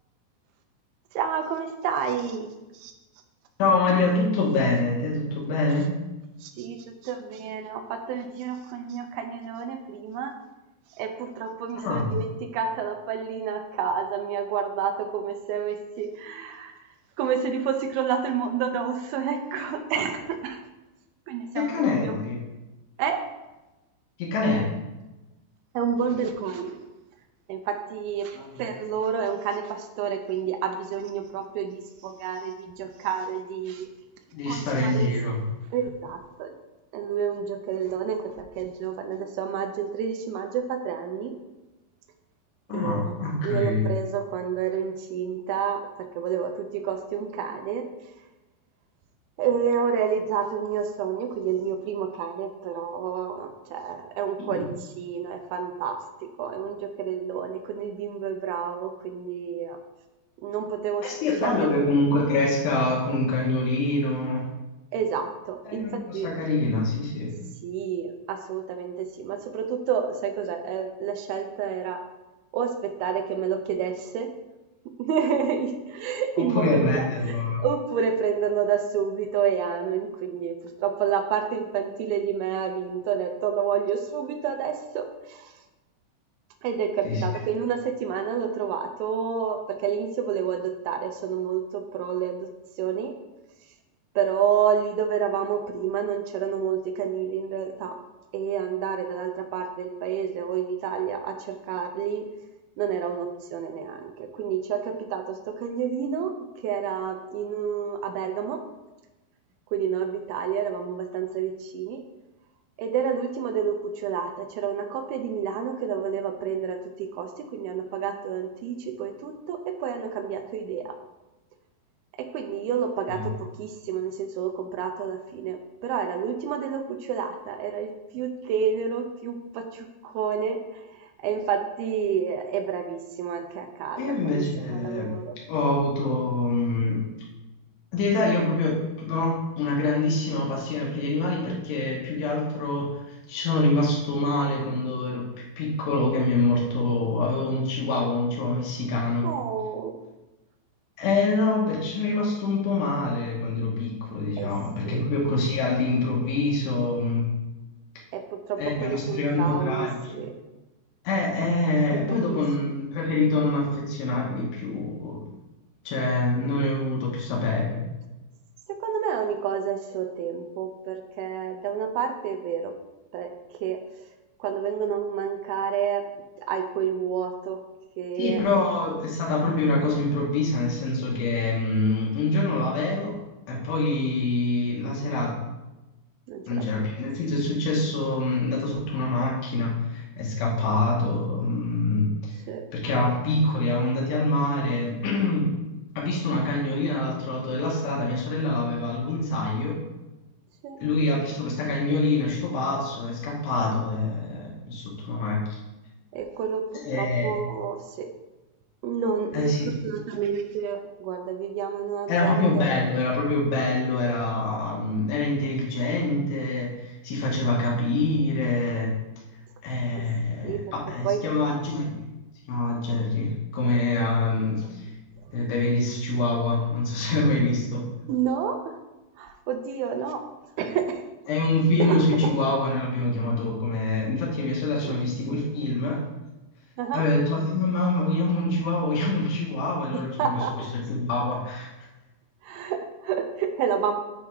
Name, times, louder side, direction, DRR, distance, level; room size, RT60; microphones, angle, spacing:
voice 1, 1.1-2.9 6.4-10.3 10.9-16.8 17.2-20.6 21.3-22.2 23.0-23.2 25.7-26.8 27.5-33.9 34.5-35.2 35.7-36.5 36.9-41.4 42.7-47.9 49.4-59.8 60.4-61.2 61.4-61.7 64.9-66.3 67.6-72.0 72.5-74.3 75.0-85.5 86.6-92.5 92.8-93.1 94.2-98.0 98.3-102.3 102.8-108.6 109.7-112.0 112.8-120.9 122.2-135.4 149.2-150.0 154.4-154.5 154.8-155.0 158.1-160.4 162.1-162.4 168.7-172.8 173.1-173.8 174.4-176.1 176.4-177.6 178.0-178.7 186.3-186.7 192.5-192.7 200.6-200.8 206.1-208.1 208.8-212.8 219.9-220.1 220.4-220.7 221.0-221.2 225.2-225.3 228.1-228.8 229.2-230.2 230.6-231.0 231.8-232.4 234.8-235.4 236.8-237.0 239.9-240.7 242.4-244.0, right 7 dB, 85° right, 5 dB, 2.2 m, -29 dB
voice 2, 3.6-5.9 11.7-12.1 21.6-22.4 24.2-24.7 28.4-28.5 34.3-35.4 42.7-43.9 54.4-54.6 61.0-64.5 65.7-67.3 76.4-77.6 87.0-87.2 123.1-123.2 134.0-135.1 135.5-137.0 137.9-149.3 151.0-157.3 158.6-160.2 161.0-165.3 165.9-167.8 178.2-183.1 183.5-185.4 186.5-192.4 192.8-195.5 196.0-199.8 200.8-205.4 206.8-207.3 209.3-209.7 212.1-218.9 219.6-222.1 222.5-224.9 225.3-227.8 231.3-236.0 236.9-241.7, left 2 dB, 75° left, -3 dB, 3.4 m, -25 dB
8.2 x 3.6 x 4.6 m, 1.0 s
omnidirectional pair, 5.0 m